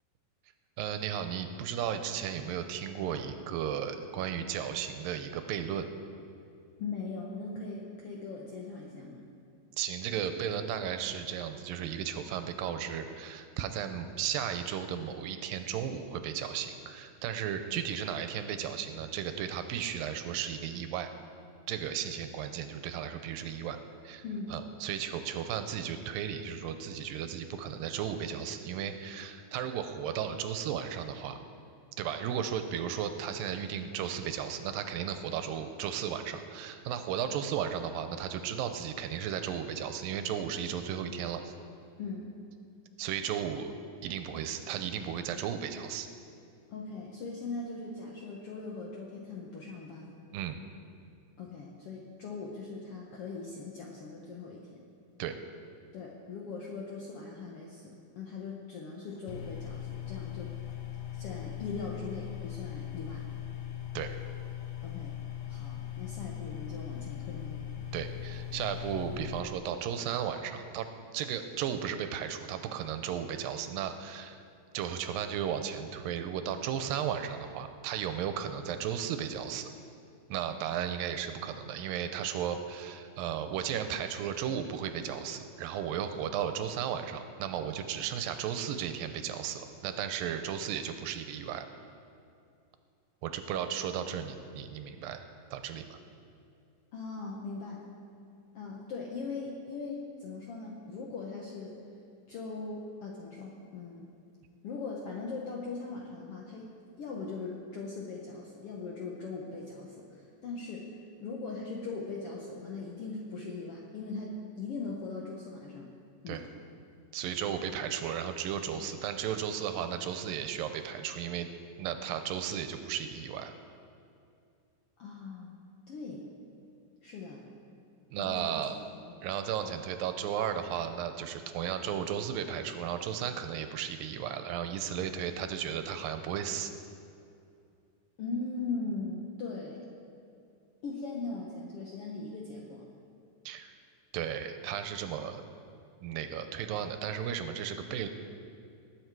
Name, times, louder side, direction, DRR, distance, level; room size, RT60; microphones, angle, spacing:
voice 1, 0.8-5.9 9.8-21.1 21.7-23.8 24.0-24.2 24.5-31.4 32.0-41.5 43.0-43.7 44.0-46.1 50.3-50.6 55.2-55.4 63.9-64.2 67.9-70.9 71.1-74.4 74.7-79.7 80.3-91.7 93.2-95.2 95.5-96.0 116.3-116.4 117.1-121.5 121.8-123.5 128.1-128.8 129.2-136.7 143.5-143.7 144.1-145.4 146.0-148.1, right 9 dB, 80° right, 8 dB, 2.3 m, -35 dB
voice 2, 6.8-9.2 24.2-24.5 42.0-42.3 46.7-50.1 51.4-54.7 55.9-60.5 61.1-63.2 64.8-65.2 65.5-67.6 96.9-97.8 98.5-101.7 102.3-104.1 104.6-106.7 107.0-115.9 116.2-116.5 125.0-125.5 125.9-126.3 127.0-127.4 128.2-129.1 138.2-139.8 140.8-142.8, left 4 dB, 85° left, -2 dB, 1.3 m, -40 dB
sound 1, 59.3-69.4, left 11 dB, 65° left, 1.6 m, -40 dB
19.5 x 7.9 x 4.7 m, 2.5 s
omnidirectional pair, 4.1 m